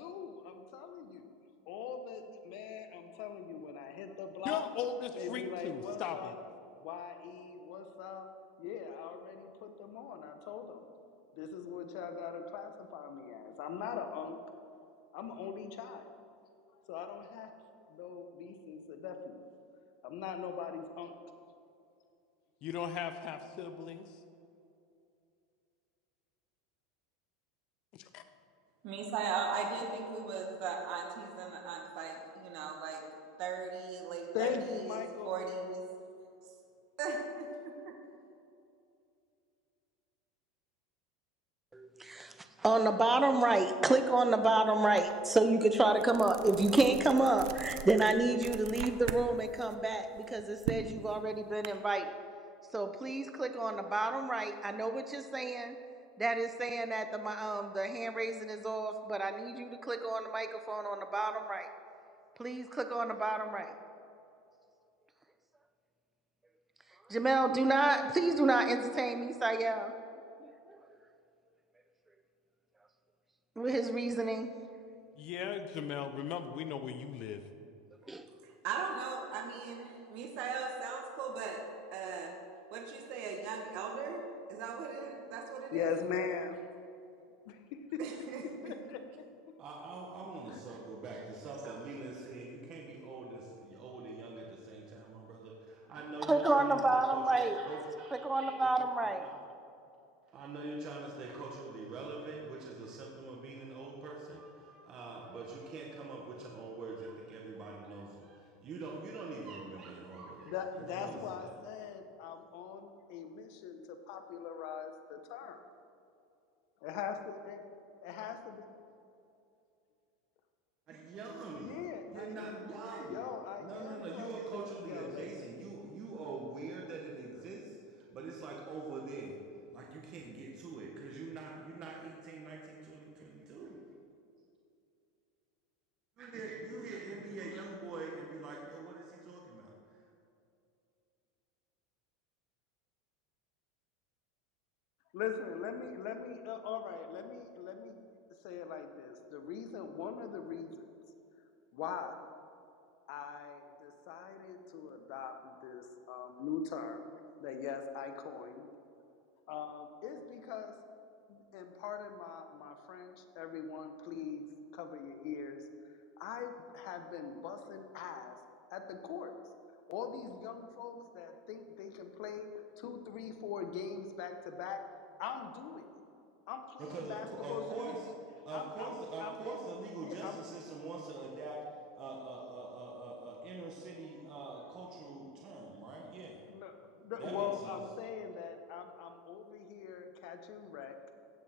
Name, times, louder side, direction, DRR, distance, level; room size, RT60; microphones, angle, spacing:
voice 1, 0.0-1.3 1.7-4.6 5.2-6.4 6.8-8.3 8.6-10.9 11.3-14.3 15.1-16.1 16.9-17.5 17.9-19.4 20.0-21.1 34.3-35.4 85.5-86.6 87.5-87.6 87.9-88.0 88.6-89.0 110.5-115.6 116.8-117.6 118.0-118.6 121.6-122.5 123.1-124.6 124.9-125.5 145.1-148.0 148.4-150.9 151.7-152.1 153.1-157.1 157.4-158.7 159.5-160.7 161.3-164.4 164.7-165.6 166.2-168.4 168.7-169.3 169.9-172.5 172.8-174.8 175.2-175.9 176.5-178.1 178.5-178.9 179.2-179.6 180.0-180.4 186.5-186.7 187.0-190.9, left 7 dB, 60° left, 8 dB, 1.1 m, -42 dB
voice 2, 4.4-6.3 22.6-24.1 27.9-28.2 75.2-77.4, left 8 dB, 40° left, 9 dB, 0.7 m, -38 dB
voice 3, 28.8-33.0 33.4-35.0 35.2-35.8 37.0-37.9 78.6-81.6 81.9-82.3 82.7-84.2 84.5-85.9 88.0-88.7, right 5 dB, 50° right, 2 dB, 1.6 m, -38 dB
voice 4, 41.7-42.3 42.6-52.1 52.7-55.8 56.2-61.7 62.4-63.7 67.1-69.9 70.4-70.8 73.6-74.5 78.1-78.2 96.3-97.5 98.2-99.2, right 2 dB, 10° right, 7 dB, 0.7 m, -30 dB
sound 1, 45.0-45.1 45.5-49.3 49.6-51.7, right 11 dB, 70° right, 0.7 m, -40 dB
voice 5, 89.6-95.5 95.9-98.6 99.0-99.3 100.3-111.5 120.9-121.8 122.1-123.2 123.6-129.4 129.7-133.8 136.2-139.7 176.8-178.1 178.4-181.6 181.9-186.4 187.2-187.8, right 3 dB, 35° right, -2 dB, 1.5 m, -44 dB
16.0 x 8.6 x 4.4 m, 2.6 s
supercardioid pair, 155°, 2 cm